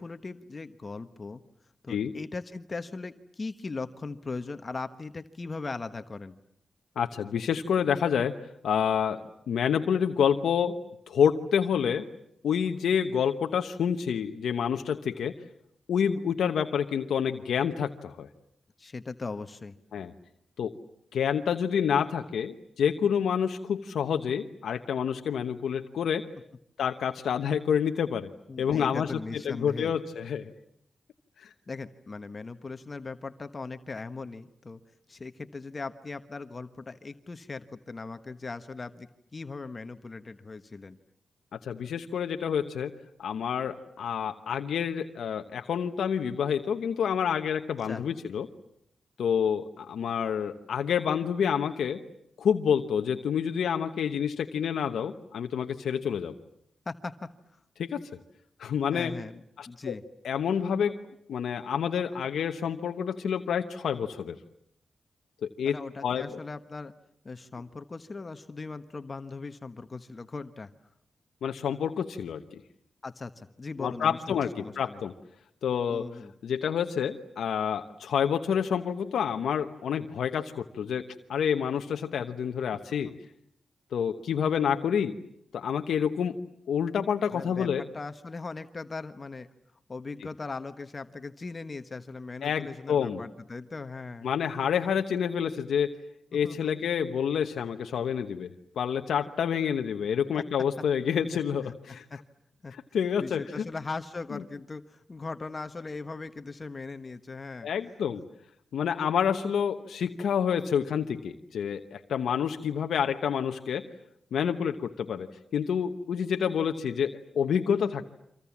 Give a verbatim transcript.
Manipulative যে গল্প, তো জি। এইটা চিনতে আসলে কি, কি লক্ষণ প্রয়োজন? আর আপনি এটা কিভাবে আলাদা করেন? আচ্ছা, বিশেষ করে দেখা যায় আ ম্যানিপুলেটিভ গল্প ধরতে হলে ওই যে গল্পটা শুনছি যে মানুষটার থেকে, ওই ওইটার ব্যাপারে কিন্তু অনেক জ্ঞান থাকতে হয়। সেটা তো অবশ্যই। হ্যাঁ, তো জ্ঞানটা যদি না থাকে, যেকোনো মানুষ খুব সহজে আরেকটা মানুষকে ম্যানিপুলেট করে তার কাজটা আদায় করে নিতে পারে এবং এইটা আমার তো সাথে এটা নিঃসন্দেহে। ঘটেওছে। দেখেন মানে ম্যানিপুলেশন এর ব্যাপারটা তো অনেকটা এমনই। তো সেই ক্ষেত্রে যদি আপনি আপনার গল্পটা একটু শেয়ার করতেন আমাকে যে আসলে আপনি কিভাবে ম্যানিপুলেটেড হয়েছিলেন? আচ্ছা, বিশেষ করে যেটা হয়েছে আমার আ আগের আ এখন তো আমি বিবাহিত কিন্তু আমার আগের একটা আচ্ছা, বান্ধবী ছিল। তো আমার আগের বান্ধবী আমাকে খুব বলত যে, "তুমি যদি আমাকে এই জিনিসটা কিনে না দাও, আমি তোমাকে ছেড়ে চলে যাব।" ঠিক আছে? মানে হ্যাঁ, হ্যাঁ। আসলে জি। এমনভাবে মানে আমাদের আগের সম্পর্কটা ছিল প্রায় ছয় বছরের। তো এই মানে ওটা কি ছয় আসলে আপনার এ সম্পর্ক ছিল না শুধুই মাত্র বান্ধবীর সম্পর্ক ছিল কোনটা? মানে সম্পর্ক ছিল আরকি। আচ্ছা, আচ্ছা। জি মা বলুন আমি প্রাক্তন শুনছি আরকি, সমস্যা নেই। প্রাক্তন। তো হুম, হুম। যেটা হয়েছে আ ছয় বছরের সম্পর্ক তো আমার অনেক ভয় কাজ করত যে, আরে এই মানুষটার সাথে এতদিন ধরে আছি। তো কিভাবে না করি? তো আমাকে এরকম উল্টাপাল্টা মানে কথা বলে ব্যাপারটা আসলে অনেকটা তার মানে জি, অভিজ্ঞতার আলোকে সে আপনাকে চিনে নিয়েছে আসলে ম্যানিপুলেশন এর একদম। ব্যাপারটা, তাই তো? হ্যাঁ। মানে হাড়ে, হাড়ে চিনে ফেলেছে যে এই ছেলেকে বললে সে আমাকে সব এনে দিবে। পারলে চার টা ভেঙে এনে দিবে। এরকম একটা অবস্থা হয়ে গিয়েছিল। ঠিক আছে? বিষয়টা আসলে হাস্যকর কিন্তু ঘটনা আসলে এভাবে কিন্তু সে মেনে নিয়েছে। হ্যাঁ। একদম। মানে আমার আসলেও শিক্ষা হয়েছে ওইখান থেকেই যে একটা মানুষ কিভাবে আরেকটা মানুষকে ম্যানিপুলেট করতে পারে। কিন্তু ওই যে যেটা বলেছি যে অভিজ্ঞতা থাক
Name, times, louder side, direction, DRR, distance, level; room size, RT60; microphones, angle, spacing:
voice 1, 0.0-1.4 1.8-6.4 18.8-19.8 28.5-29.9 31.7-34.8 35.1-41.0 47.8-48.0 56.8-57.3 58.9-60.0 65.6-66.9 67.2-70.7 73.0-75.0 75.9-76.3 87.3-89.5 89.9-94.3 96.3-96.7 100.3-100.4 101.6-102.2 102.6-102.7 103.2-107.7, left 3 dB, 40° left, 9 dB, 1.3 m, -39 dB
voice 2, 7.0-8.3 8.6-10.8 11.1-12.0 12.4-15.3 15.9-18.3 19.9-20.1 20.6-20.7 21.1-26.3 26.8-28.3 28.6-29.1 29.4-30.5 31.4-31.5 41.6-42.9 43.2-48.5 49.2-52.0 52.4-56.3 57.8-58.1 58.6-59.1 59.6-60.0 60.2-61.0 61.3-64.4 65.6-65.7 66.0-66.3 71.4-72.6 73.8-75.1 75.6-76.1 76.4-83.1 83.9-85.1 85.5-86.4 86.7-87.8 92.4-93.2 94.2-95.9 96.3-98.5 98.8-102.0 102.9-103.6 107.6-108.2 108.7-113.8 114.3-118.1, left 8 dB, 90° left, 6 dB, 1.0 m, -28 dB
30.0 x 25.5 x 7.3 m, 0.71 s
cardioid pair, 65°, 0 cm